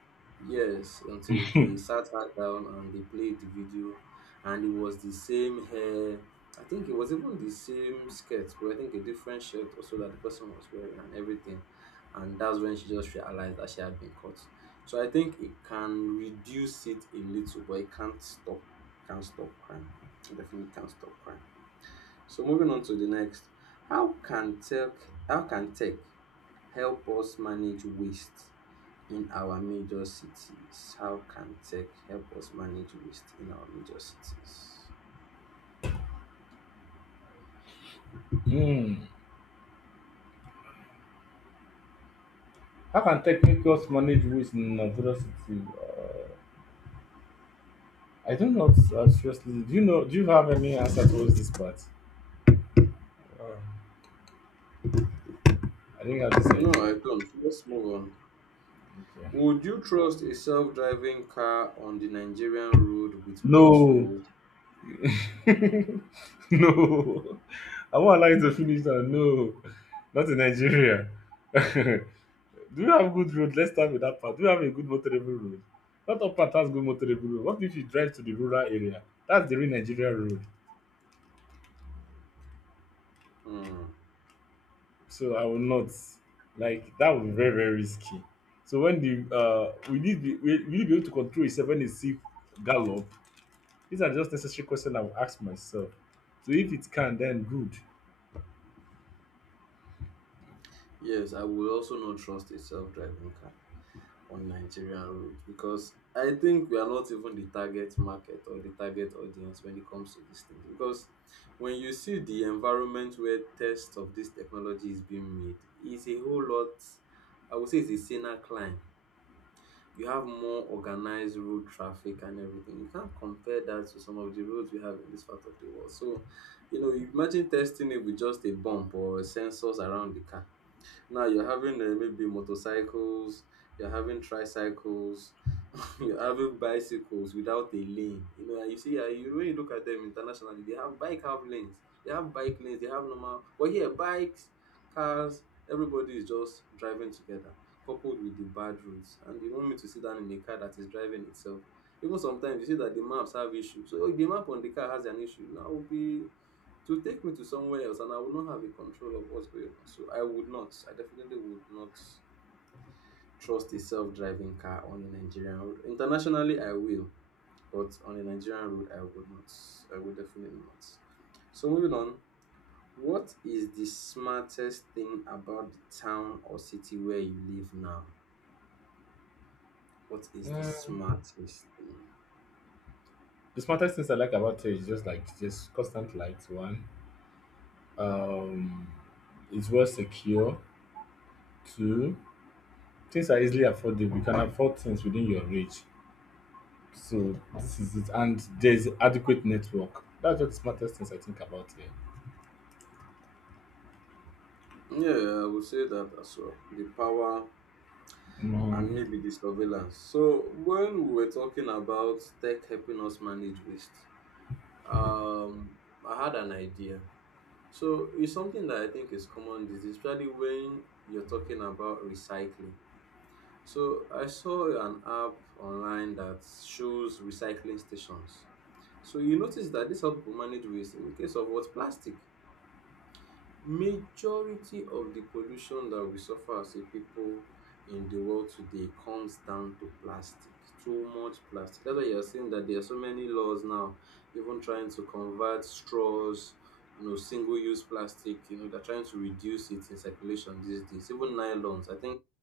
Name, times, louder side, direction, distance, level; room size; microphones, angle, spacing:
voice 1, 0.4-4.0 4.4-6.3 6.6-14.4 14.9-18.6 19.1-19.9 20.2-21.4 21.8-26.0 26.7-28.3 29.1-34.9 56.5-58.2 59.3-64.2 69.9-70.0 81.9-82.1 83.4-83.9 88.1-88.2 100.7-103.5 104.3-111.0 111.3-116.9 117.5-118.8 119.7-130.4 130.8-133.4 133.8-135.3 135.7-141.7 142.0-144.3 145.0-145.4 145.7-147.5 147.9-151.6 152.0-156.3 156.9-162.2 163.4-167.1 167.7-171.0 171.5-172.2 173.0-178.1 180.1-182.1 204.9-207.5 208.1-213.9 214.8-217.1 217.7-222.7 223.7-228.4 229.0-232.2 233.6-237.4 237.9-240.3 240.9-246.5 247.0-252.1, right 7 dB, 40° right, 0.9 m, -34 dB
voice 2, 1.3-1.8 35.8-36.0 38.3-39.1 42.9-46.3 48.3-51.7 52.5-52.9 53.4-53.7 54.8-55.1 55.4-55.6 56.0-56.6 59.2-59.3 62.7-62.8 63.4-64.1 64.9-69.5 70.1-71.1 71.5-72.0 72.7-75.6 76.1-79.0 79.3-80.4 85.2-85.9 86.6-88.2 88.7-92.2 92.6-93.0 93.9-95.9 96.5-97.7 180.5-181.0 183.7-186.8 188.0-188.9 189.5-190.6 191.8-192.1 193.1-195.7 197.1-199.9 200.2-200.9 201.5-201.6 208.4-209.0 214.9-215.1, left 4 dB, 15° left, 0.4 m, -25 dB
5.1 x 3.8 x 2.4 m
supercardioid pair, 165°, 0 cm